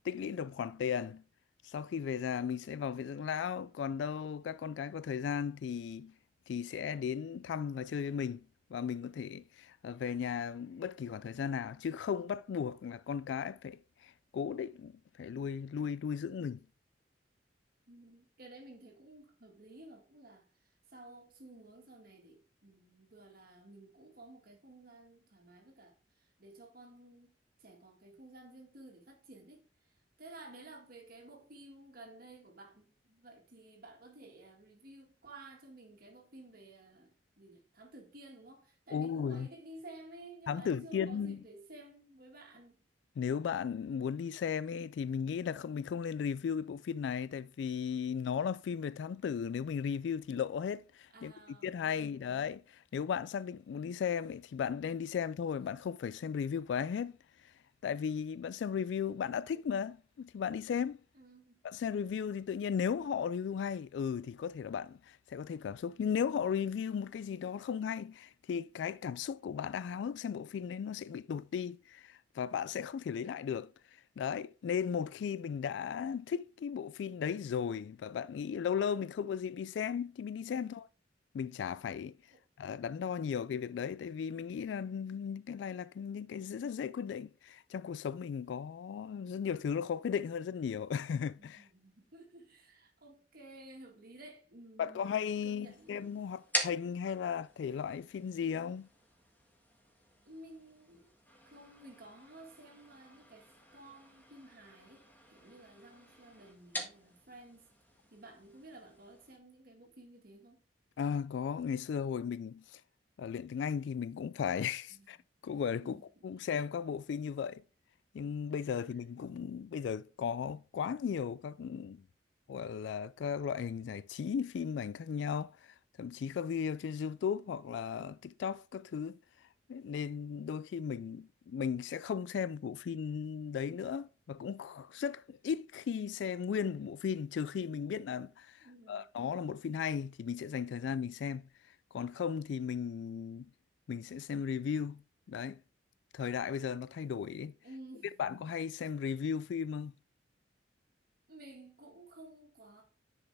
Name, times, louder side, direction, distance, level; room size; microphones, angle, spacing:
voice 1, 0.0-1.2 1.6-6.1 6.5-8.5 8.7-16.6 38.9-39.5 40.5-41.4 43.2-57.5 57.8-61.0 61.6-80.9 81.3-82.2 82.6-91.7 94.8-98.9 111.0-112.8 113.2-115.2 115.4-117.6 118.1-122.0 122.5-129.2 129.7-141.5 141.9-143.5 143.9-145.0 145.3-145.6 146.1-147.5 148.2-149.9, left 7 dB, 85° left, 0.3 m, -36 dB
voice 2, 17.9-27.3 27.6-42.8 51.1-52.3 61.1-61.6 91.4-95.1 95.4-96.0 100.3-101.1 101.4-105.0 105.3-107.7 108.1-110.6 114.9-115.2 115.8-116.5 138.6-139.0 147.6-148.3 151.3-152.8, right 2 dB, 55° right, 2.0 m, -54 dB
sound 1, 95.0-109.4, left 1 dB, 10° left, 1.7 m, -45 dB
10.0 x 5.5 x 3.3 m
head